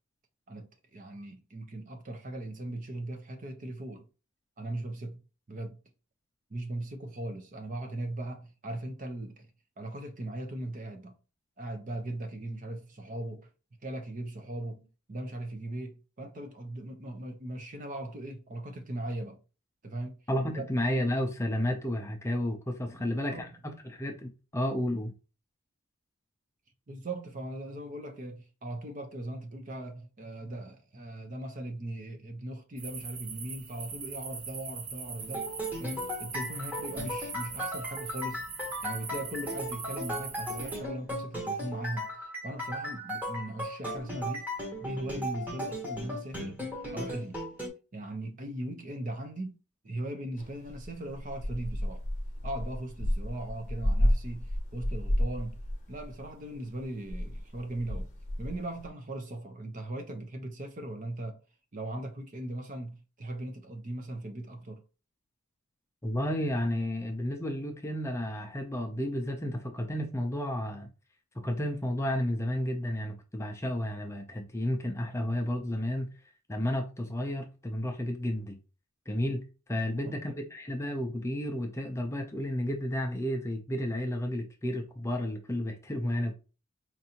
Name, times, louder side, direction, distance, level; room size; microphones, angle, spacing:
voice 1, 0.5-4.1 4.6-5.2 5.5-5.8 6.5-9.5 9.8-11.1 11.6-13.5 13.8-19.4 19.8-20.2 20.5-20.7 23.0-23.5 26.9-35.4 35.8-38.4 38.8-42.1 42.4-44.5 44.8-46.6 46.9-47.4 47.9-49.6 49.8-52.0 52.4-55.6 55.9-58.1 58.4-61.4 61.7-64.8 80.0-80.2, right 1 dB, 35° right, 0.6 m, -39 dB
voice 2, 20.3-25.1 66.0-70.9 71.3-76.1 76.5-78.6 79.1-86.3, left 1 dB, 15° left, 0.5 m, -32 dB
Grillen und Geräusche am Abend, 32.8-40.8, right 5 dB, 75° right, 0.8 m, -41 dB
sound 1, 35.2-47.7, equal, 10° right, 1.0 m, -37 dB
sound 2, 50.4-56.5 56.8-58.9, equal, 35° left, 0.9 m, -31 dB
4.5 x 2.6 x 2.8 m
head